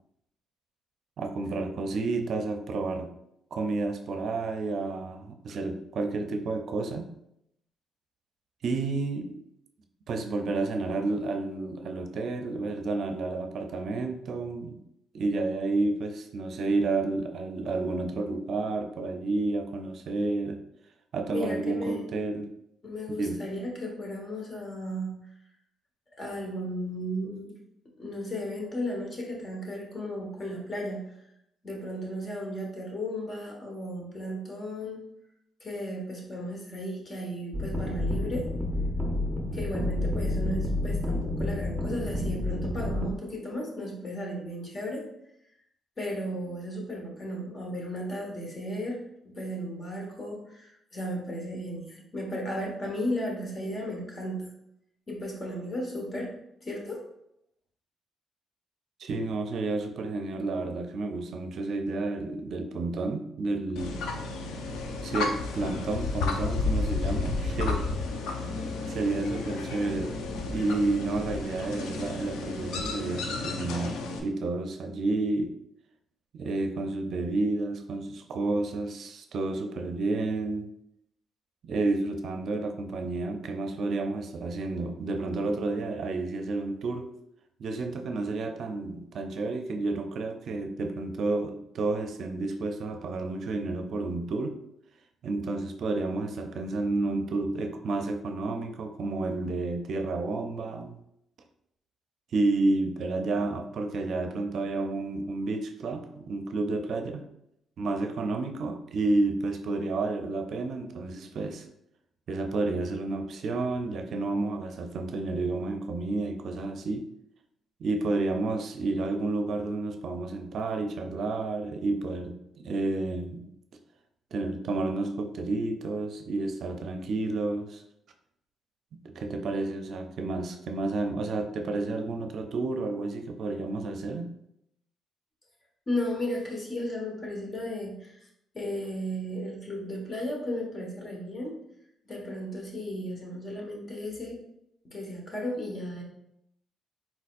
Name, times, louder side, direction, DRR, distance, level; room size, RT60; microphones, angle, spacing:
voice 1, 1.2-3.1 3.5-7.1 8.6-9.4 10.1-14.8 15.1-20.6 21.1-22.5 23.2-23.4 59.0-64.0 65.0-67.8 68.8-70.1 70.5-75.5 76.3-80.7 81.6-87.1 87.6-94.6 95.2-100.9 102.3-107.3 107.8-111.6 112.3-117.0 117.8-123.4 124.3-127.8 128.9-134.3, right 3 dB, 65° right, 6 dB, 0.5 m, -30 dB
voice 2, 21.3-22.0 22.8-25.1 26.2-27.5 28.0-31.0 31.6-35.0 35.6-38.5 39.5-45.1 46.0-54.5 55.1-56.3 56.6-57.0 135.9-138.3 138.5-141.5 142.0-144.4 144.8-146.0, equal, 35° left, 0 dB, 1.4 m, -35 dB
sound 1, 37.5-43.1, left 1 dB, 10° right, 0.7 m, -29 dB
sound 2, 63.8-74.2, left 3 dB, 85° left, 0.6 m, -32 dB
4.4 x 4.1 x 2.5 m, 0.78 s
cardioid pair, 90°, 0 cm